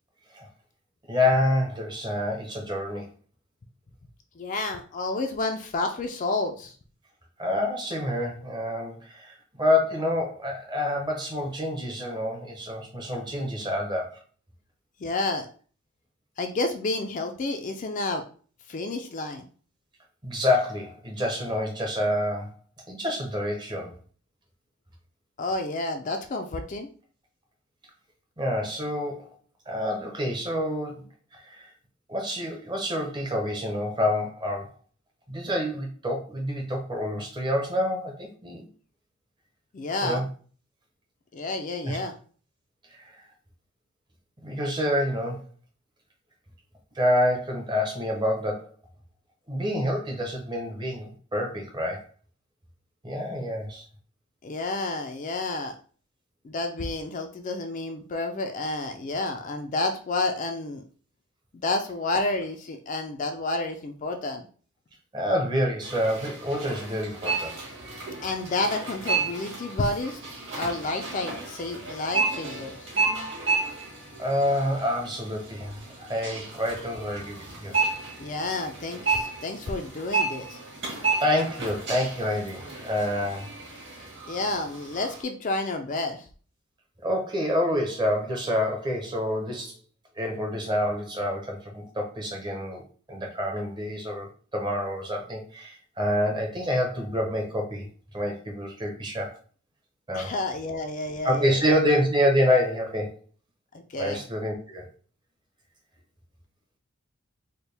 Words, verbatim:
Yeah, there's uh, it's a journey. Yeah, always want fast results. Uh, same here. Um, but you know, uh, uh, but small changes, you know, it's uh, small changes add up. Yeah, I guess being healthy isn't a finish line. Exactly. It just you know, it's just a it's just a direction. Oh, yeah, that's comforting. Yeah. So, uh, okay. So, what's your what's your takeaways? You know, from our did I we talk? Did we talk for almost three hours now? I think the you Yeah, know yeah, yeah, yeah. because uh, you know I couldn't ask me about that. Being healthy doesn't mean being perfect, right? Yeah. Yes. Yeah, yeah. That being healthy doesn't mean perfect. Uh, yeah, and that's what and that's water is and that water is important. Uh, very. It's uh, water is very important. And that accountability bodies are lifetime save lifesavers. Uh, absolutely. I quite agree with you. Yeah, thanks thanks for doing this. Thank you. Thank you, Ivy. Uh, Yeah, let's keep trying our best. okay, always. Uh, just uh, okay. So this and for this now, let's uh, we can talk this again in the coming days or tomorrow or something. And I think I have to grab my coffee to my favorite coffee shop now. yeah, yeah, yeah, Okay, see yeah. you then. See you then, Ivy. Okay, nice Okay. talking to you.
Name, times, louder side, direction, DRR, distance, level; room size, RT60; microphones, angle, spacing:
voice 1, 1.1-3.1 7.4-14.2 20.2-22.5 22.9-23.9 28.4-29.3 29.7-31.0 31.3-31.7 32.1-34.7 35.3-38.6 40.0-40.2 41.8-42.0 42.9-43.2 44.4-45.4 47.0-48.7 49.5-52.0 53.0-53.9 65.1-67.5 74.2-77.8 81.1-83.5 87.0-89.7 90.2-92.8 93.1-97.9 98.1-99.4 100.1-100.3 101.2-103.1 104.0-104.8, left 1 dB, 20° right, 2 dB, 0.7 m, -27 dB
voice 2, 4.4-6.7 15.0-15.5 16.4-18.2 18.7-19.5 25.4-26.9 39.7-40.2 41.3-42.1 54.4-55.8 56.4-60.8 61.5-64.5 68.2-70.2 70.5-72.9 78.2-80.6 84.3-86.3 100.1-101.8 103.7-104.2, left 2 dB, 35° left, 5 dB, 0.4 m, -30 dB
sound 1, 65.8-85.2, right 4 dB, 55° right, 1.8 m, -32 dB
4.3 x 2.2 x 3.3 m, 0.42 s
head